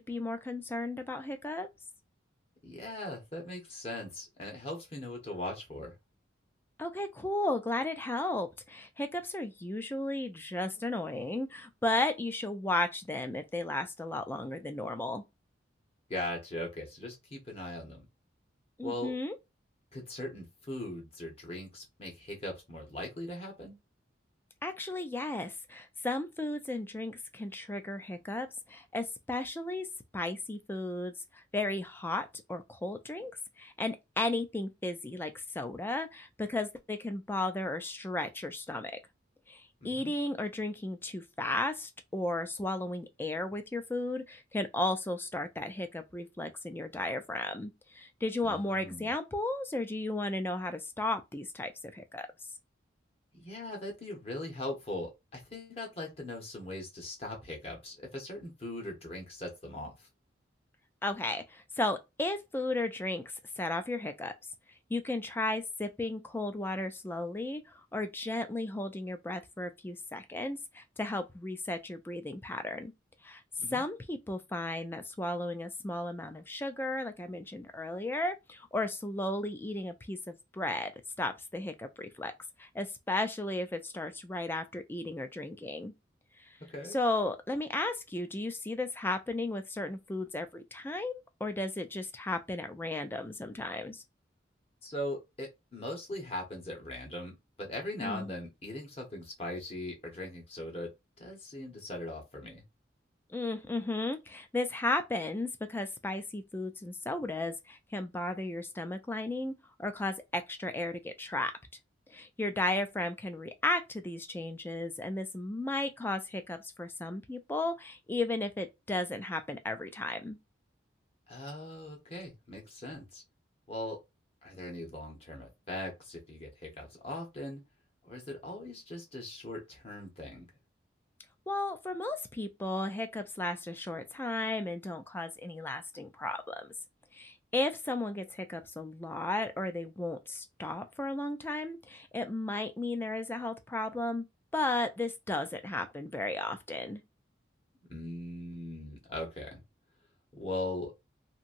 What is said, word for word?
be more concerned about hiccups? Yeah, that makes sense, and it helps me know what to watch for. Okay, cool. Glad it helped. Hiccups are usually just annoying, but you should watch them if they last a lot longer than normal. Gotcha. Okay, so just keep an eye on them. Well, Mm-hmm. could certain foods or drinks make hiccups more likely to happen? Actually, yes. Some foods and drinks can trigger hiccups, especially spicy foods, very hot or cold drinks, and anything fizzy like soda because they can bother or stretch your stomach. Hmm. Eating or drinking too fast or swallowing air with your food can also start that hiccup reflex in your diaphragm. Did you want more Um, examples or do you want to know how to stop these types of hiccups? yeah, that'd be really helpful. I think I'd like to know some ways to stop hiccups if a certain food or drink sets them off. Okay, so if food or drinks set off your hiccups, you can try sipping cold water slowly or gently holding your breath for a few seconds to help reset your breathing pattern. Hmm. Some people find that swallowing a small amount of sugar, like I mentioned earlier, or slowly eating a piece of bread stops the hiccup reflex, especially if it starts right after eating or drinking. Okay. So let me ask you, do you see this happening with certain foods every time, or does it just happen at random sometimes? So it mostly happens at random, but every now and Mm. then eating something spicy or drinking soda does seem to set it off for me. Mm-hmm. This happens because spicy foods and sodas can bother your stomach lining or cause extra air to get trapped. Your diaphragm can react to these changes, and this might cause hiccups for some people, even if it doesn't happen every time. Oh, okay. Makes sense. Well, are there any long-term effects if you get hiccups often, or is it always just a short-term thing? Well, for most people, hiccups last a short time and don't cause any lasting problems. If someone gets hiccups a lot or they won't stop for a long time, it might mean there is a health problem, but this doesn't happen very often. Mm, okay. Well,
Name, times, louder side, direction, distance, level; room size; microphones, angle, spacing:
voice 1, 0.0-1.7 6.8-15.2 18.8-19.4 24.6-29.9 30.1-33.3 33.6-38.9 39.5-52.3 61.0-64.3 64.9-72.9 73.2-73.4 73.7-80.9 81.2-82.3 82.6-85.9 86.4-86.6 86.8-94.0 98.0-98.3 103.3-109.5 109.8-111.5 112.1-120.4 131.5-136.7 137.1-144.2 144.5-147.0, left 2 dB, 10° left, 0.3 m, -34 dB
voice 2, 2.6-5.9 16.1-18.1 18.8-19.1 19.9-23.8 39.8-40.1 48.4-49.1 53.3-60.1 73.6-73.8 86.7-86.9 94.8-100.9 101.2-102.6 121.3-123.2 123.7-124.0 124.4-127.6 128.0-130.4 147.9-149.6 150.3-150.9, left 1 dB, 30° left, 0.9 m, -40 dB
2.9 x 2.6 x 2.5 m
head